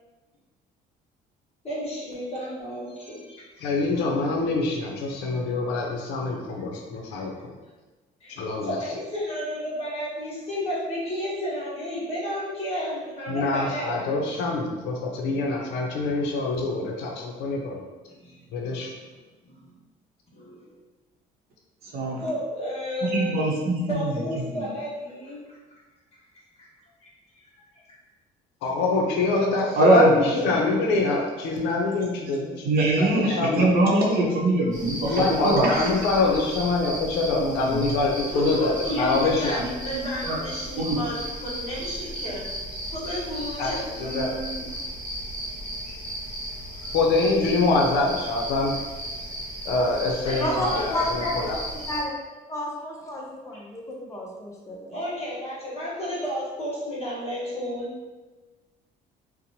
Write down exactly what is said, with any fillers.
نمیشینی زهرا؟ اوکی. آیلین جان منم نمیشینم چون سناریو رو بلد نیستم نمیخوام بازیتون رو خراب کنم. انشالله خب آزاد اگه شد. سناریو رو بلد نیستین پس بگین یه سناریویی بدم که همه نه بلدن. فداشم به خاطر یه نفر که نمیشه حالا دوباره تپان کنی کنی ولش کن. سلام. خب اه، بازپرس بده بازپرس جدی. بلدی؟ آقا اوکی حالا دست آره بعد آره میشینم میدونی چیز نداریم که داداش نه فداشم اصلا من راه نداره کامیاب میخوام من بازی آقا کنم. همه فرادشت من یا خوش آدم اون روزگاری که تو خب داره یه خرابش مدت نکن به زهرا بشینیم بازی کنیم نمیشه که. تو بگو چه اصلا خود اینجوری موظف میشم اصلا استرس آقا میگیرم اصلا خودم بازپرس بازی کنید یه کد بازپرس بده اوکی بچه من کد بازپرس میدم بهتون.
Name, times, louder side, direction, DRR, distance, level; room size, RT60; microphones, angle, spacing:
voice 1, 1.6-3.7 3.9-4.1 8.2-14.1 15.6-15.7 18.2-18.4 18.7-18.9 19.4-19.7 20.3-20.7 22.2-23.4 23.9-25.4 26.6-26.7 27.0-27.1 38.3-42.6 42.9-44.7 50.2-51.4 54.9-57.9, equal, 35° left, -7 dB, 1.2 m, -32 dB
voice 2, 3.6-7.5 8.3-8.8 13.3-17.8 18.5-18.9 28.6-32.7 33.0-33.7 35.1-39.6 43.6-44.3 46.9-48.8 49.6-51.6, left 3 dB, 85° left, 0 dB, 0.6 m, -25 dB
voice 3, 21.9-22.2 23.0-24.1 29.7-30.1 32.6-35.9 37.4-37.8 38.9-39.0 39.9-40.4 40.8-41.0, right 2 dB, 65° right, -2 dB, 0.7 m, -22 dB
sound 1, 34.7-52.0, equal, 20° right, 1.1 m, -35 dB
voice 4, 50.9-51.3 51.9-52.1 52.5-54.9, left 1 dB, 15° left, -2 dB, 0.6 m, -31 dB
2.8 x 2.1 x 2.7 m, 1.2 s
cardioid pair, 110°, 17 cm